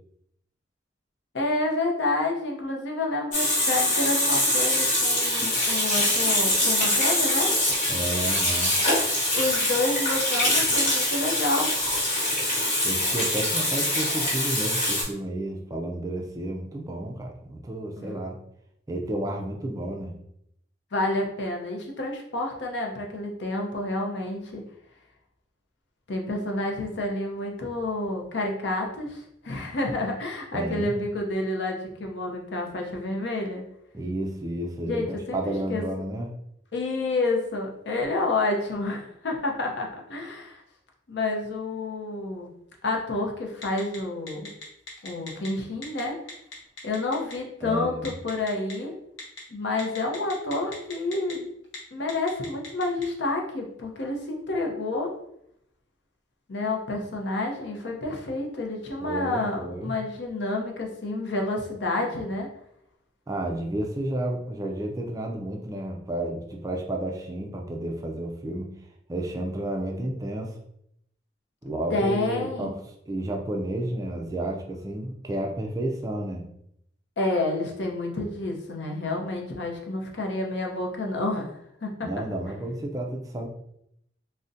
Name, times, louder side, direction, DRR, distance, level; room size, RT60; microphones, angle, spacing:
voice 1, 1.3-7.5 9.3-11.7 18.0-18.2 20.9-24.6 26.1-33.6 34.9-35.8 36.7-40.6 41.1-42.5 42.8-44.5 45.0-46.2 46.8-48.9 49.5-51.5 51.9-55.1 56.5-62.5 71.9-72.8 77.2-81.5 81.8-82.1, left 2 dB, 65° left, 1 dB, 0.6 m, -29 dB
Water tap faucet / Sink (filling or washing), 3.3-15.0, left 1 dB, 40° left, 1.3 m, -24 dB
voice 2, 7.9-8.8 12.8-18.4 18.9-20.1 30.5-30.9 33.9-36.3 47.6-48.1 59.0-59.9 63.3-68.7 69.1-70.5 71.6-72.8 73.1-76.4 82.0-83.5, right 1 dB, 20° right, 1 dB, 0.3 m, -31 dB
Telephone, 43.6-44.0 44.3-45.5 45.8-46.0 46.3-47.3 48.0-48.7 49.2-49.4 49.8-51.3 51.6-51.8 52.1-53.0, left 3 dB, 85° left, 0.9 m, -39 dB
3.7 x 2.1 x 2.6 m, 0.74 s
head